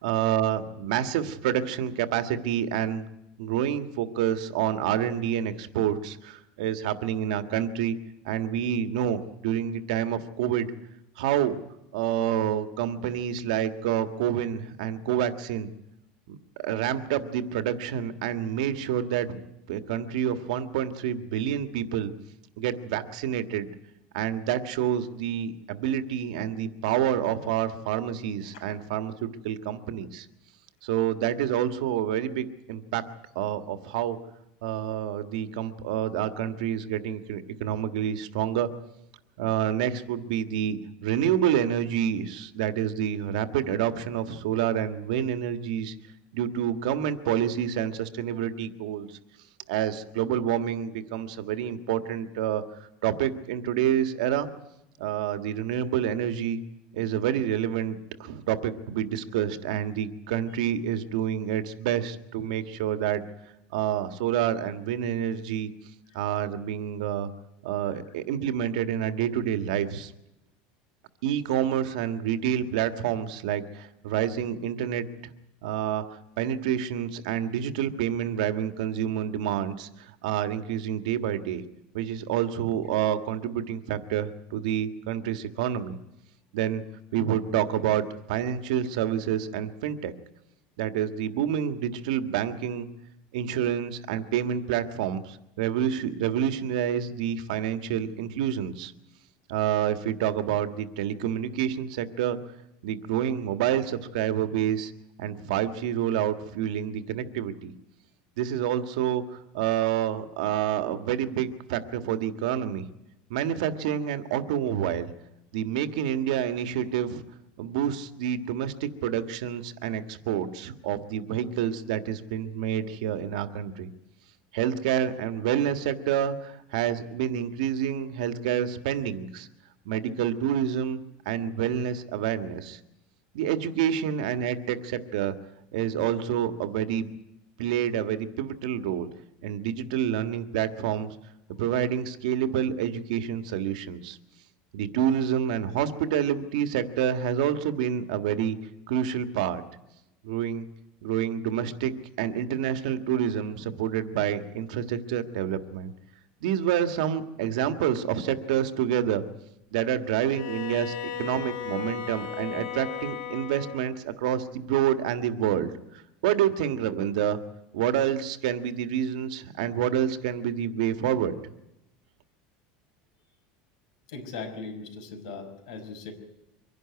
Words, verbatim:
uh, massive production capacity and growing focus on R and D and exports is happening in our country. And we know during the time of COVID how uh, companies like uh, Covin and Covaxin ramped up the production and made sure that a country of one point three billion people get vaccinated. And that shows the ability and the power of our pharmacies and pharmaceutical companies. So that is also a very big impact uh, of how uh, the comp- uh, our country is getting eco- economically stronger. Uh, next would be the renewable energies, that is the rapid adoption of solar and wind energies due to government policies and sustainability goals. As global warming becomes a very important uh, topic in today's era, uh, the renewable energy is a very relevant topic to be discussed, and the country is doing its best to make sure that uh, solar and wind energy are being uh, uh, implemented in our day-to-day lives. E-commerce and retail platforms like rising internet uh, penetrations and digital payment driving consumer demands are increasing day by day, which is also a contributing factor to the country's economy. Then we would talk about financial services and fintech, that is the booming digital banking, insurance, and payment platforms revolution- revolutionize the financial inclusions. Uh, if we talk about the telecommunication sector, the growing mobile subscriber base and five G rollout fueling the connectivity. This is also uh, uh, a very big factor for the economy. Manufacturing and automobile. The Make in India initiative boosts the domestic productions and exports of the vehicles that has been made here in our country. Healthcare and wellness sector has been increasing healthcare spendings, medical tourism, and wellness awareness. The education and edtech sector is also a very played a very pivotal role in digital learning platforms, providing scalable education solutions. The tourism and hospitality sector has also been a very crucial part, growing growing domestic and international tourism supported by infrastructure development. These were some examples of sectors together that are driving India's economic momentum and attracting investments across the broad and the world. What do you think, Ravinder? What else can be the reasons and what else can be the way forward? Exactly, mister Siddharth, as you said.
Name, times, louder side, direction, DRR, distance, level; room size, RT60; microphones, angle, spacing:
voice 1, 0.0-3.1 3.4-8.0 8.2-10.7 11.2-11.6 11.9-15.7 16.3-16.4 16.6-22.1 22.6-23.7 24.1-30.3 30.8-33.1 33.3-34.2 34.6-38.7 39.4-45.9 46.3-49.2 49.7-52.6 53.0-54.5 55.0-56.6 56.9-63.2 63.7-65.7 66.1-67.3 67.6-70.1 71.2-75.1 75.6-81.6 81.9-85.9 86.5-86.8 87.1-90.1 90.8-92.9 93.3-98.9 99.5-102.4 102.8-104.9 105.2-107.7 108.4-112.8 113.3-115.1 115.5-117.2 117.6-123.9 124.5-129.5 129.8-132.8 133.3-135.4 135.7-137.1 137.6-139.1 139.4-141.1 141.6-144.2 144.7-148.6 148.9-149.6 150.2-150.7 151.0-151.9 152.2-155.9 156.4-159.2 159.7-167.4 167.7-171.5, right 10 dB, 85° right, 10 dB, 1.6 m, -28 dB
Bowed string instrument, 160.2-164.0, left 9 dB, 65° left, 3.0 m, -36 dB
voice 2, 174.1-176.1, left 4 dB, 85° left, 5 dB, 5.6 m, -39 dB
24.5 x 11.0 x 9.6 m, 0.90 s
cardioid pair, 170°, 4 cm